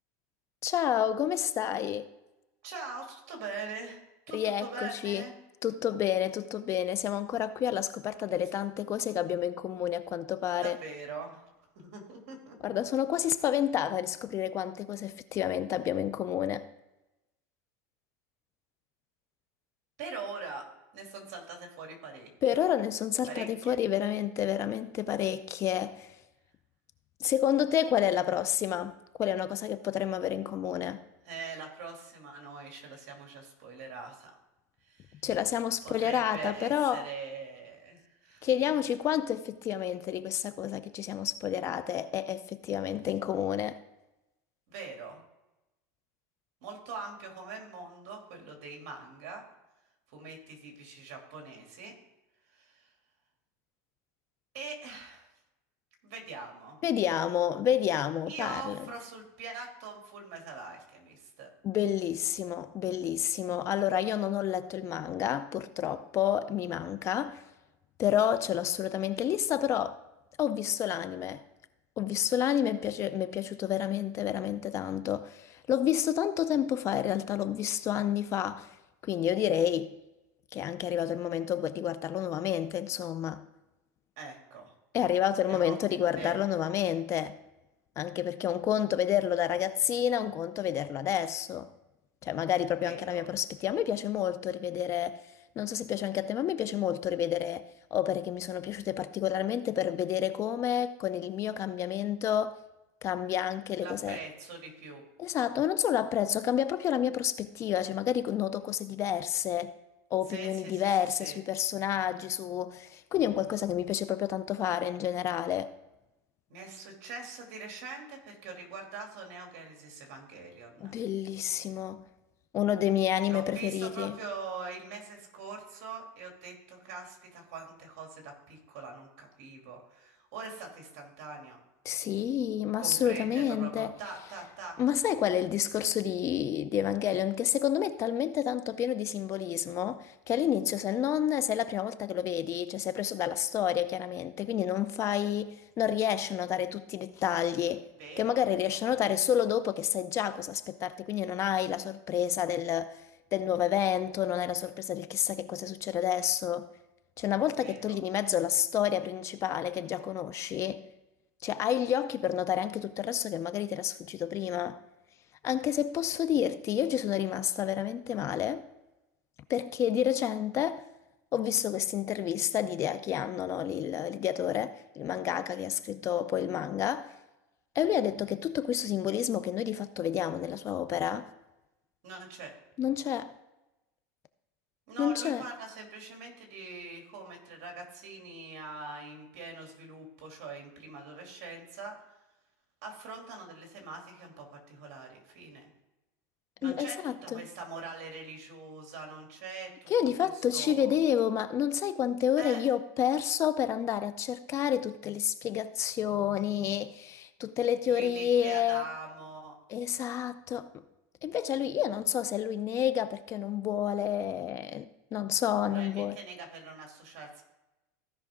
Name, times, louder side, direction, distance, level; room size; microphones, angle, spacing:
voice 1, 0.6-2.1 4.3-5.3 5.6-10.8 12.6-16.6 22.4-26.1 27.2-31.0 35.2-37.1 38.4-43.8 56.8-58.9 61.6-67.4 68.0-70.0 70.4-71.4 72.0-78.7 79.0-79.9 80.5-83.4 84.9-87.4 88.0-91.7 92.2-95.2 95.6-97.6 97.9-102.6 103.0-104.2 105.2-109.7 110.1-115.7 120.8-122.0 122.5-124.2 131.8-133.9 134.8-147.9 148.2-153.0 153.3-156.7 157.2-160.8 161.4-164.8 165.4-168.6 169.5-170.8 171.3-177.1 177.8-181.3 182.8-183.3 185.0-185.4 196.6-197.4 199.9-208.8 209.7-210.7 211.2-216.2, left 10 dB, 35° left, 0.4 m, -29 dB
voice 2, 2.6-4.0 4.3-5.3 10.6-11.5 11.7-12.6 20.0-20.7 20.9-22.6 23.3-23.8 31.2-34.3 34.9-35.2 35.8-38.5 44.7-45.2 46.6-49.4 50.1-51.9 52.5-52.9 54.5-55.3 56.0-56.8 58.3-61.5 84.2-84.7 85.5-86.4 92.8-93.3 103.8-105.0 110.3-110.9 111.2-111.4 116.5-120.9 123.3-131.6 132.8-134.8 148.0-148.4 157.6-158.0 182.0-182.5 184.9-191.9 192.8-195.7 196.6-199.9 200.2-201.0 202.4-202.6 207.9-209.6 215.7-217.4, right 4 dB, 65° right, 2.9 m, -43 dB
15.5 x 5.7 x 3.7 m
supercardioid pair, 140°, 9 cm